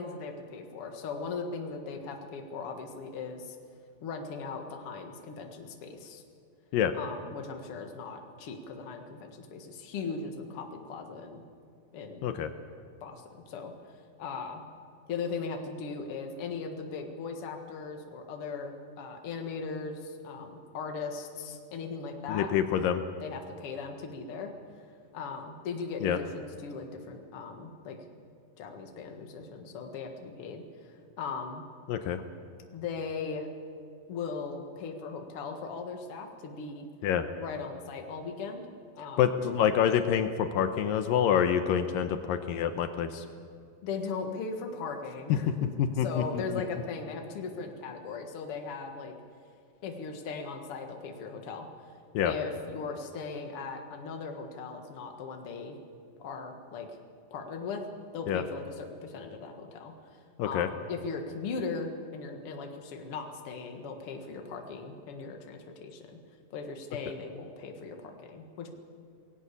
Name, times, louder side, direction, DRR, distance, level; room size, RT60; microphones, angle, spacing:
voice 1, 0.0-3.6 4.0-6.2 6.9-11.4 11.9-12.3 13.0-13.7 14.2-14.6 15.1-22.5 23.2-24.5 25.1-28.0 28.6-31.6 32.7-33.5 34.1-36.9 37.4-38.7 39.0-39.4 43.8-49.1 49.8-51.7 52.2-55.8 56.2-56.9 57.3-57.8 58.1-66.2 66.5-68.7, left 4 dB, 50° left, 3 dB, 2.2 m, -38 dB
voice 2, 22.3-23.0 26.0-26.2 31.9-32.2 37.0-37.2 39.2-43.2 45.3-45.4 45.8-46.6 52.1-52.3 58.3-58.4 60.4-60.7, left 9 dB, 80° left, 8 dB, 2.5 m, -27 dB
19.0 x 17.0 x 8.3 m, 2.3 s
omnidirectional pair, 4.1 m